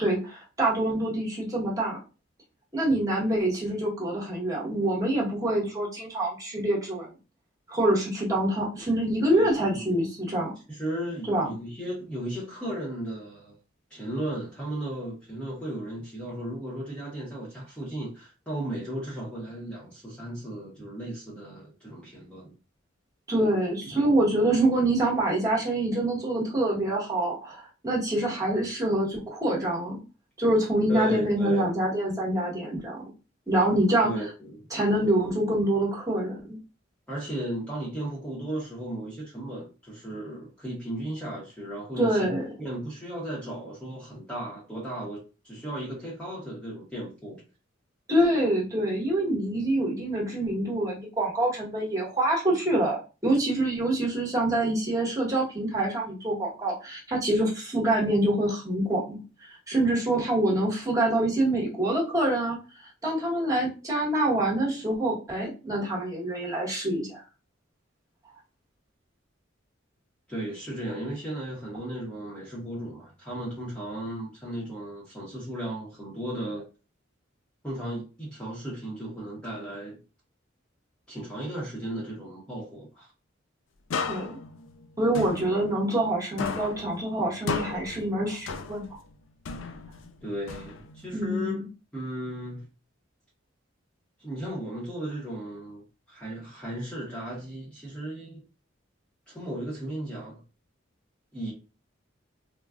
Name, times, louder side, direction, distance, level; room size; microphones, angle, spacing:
voice 1, 0.0-2.0 2.7-7.1 7.7-10.5 11.3-11.5 23.3-30.0 30.4-33.0 33.5-34.1 34.7-36.6 42.0-42.4 48.1-59.2 59.7-62.6 63.0-67.2 84.1-84.4 85.0-88.9 91.1-91.6, right 1 dB, 15° right, 1.1 m, -26 dB
voice 2, 9.3-9.9 10.7-13.6 13.9-22.5 23.9-24.0 30.9-31.7 34.0-34.7 37.1-42.3 42.6-47.4 70.3-76.6 77.6-80.0 81.1-83.1 90.2-91.6 91.9-92.7 94.2-98.4 99.3-100.4 101.3-101.5, right 1 dB, 5° left, 0.9 m, -35 dB
sound 1, 83.9-86.1 86.4-89.1 89.5-91.1, left 4 dB, 75° left, 0.4 m, -35 dB
3.4 x 2.3 x 2.4 m
head